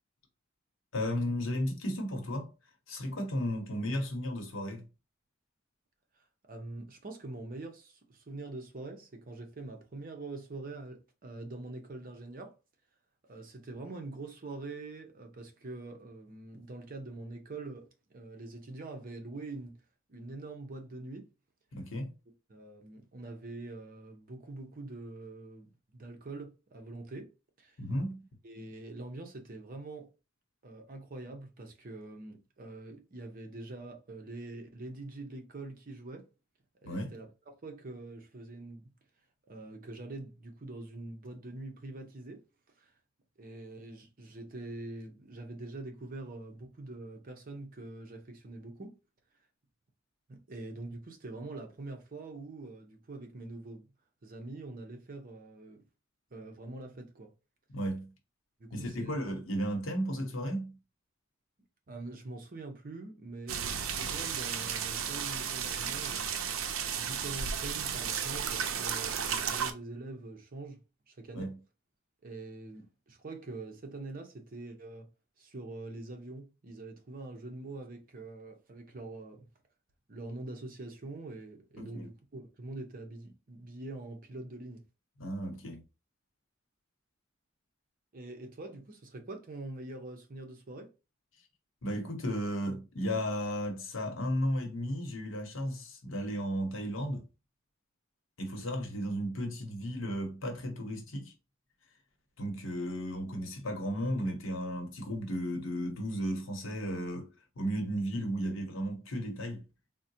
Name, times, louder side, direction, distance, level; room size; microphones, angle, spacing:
voice 1, 0.9-2.5 2.9-4.9 21.7-22.1 27.8-28.2 36.8-37.1 57.7-58.1 58.7-60.8 71.3-71.6 81.7-82.1 85.2-85.8 91.8-97.2 98.4-101.3 102.4-109.6, equal, 70° left, 0.9 m, -34 dB
voice 2, 6.1-12.5 13.3-19.8 20.1-21.3 22.5-27.3 27.6-27.8 28.4-30.1 30.6-36.3 36.8-38.9 39.5-42.4 42.8-42.9 43.4-48.9 50.3-53.8 54.2-55.8 56.3-57.3 58.6-59.1 61.9-66.5 67.0-70.8 71.1-71.5 72.2-75.1 75.4-79.5 80.1-84.8 88.1-90.9, right 2 dB, 45° right, 0.7 m, -44 dB
sound 1, 63.5-69.7, right 7 dB, 85° right, 0.5 m, -34 dB
3.8 x 2.2 x 2.7 m
head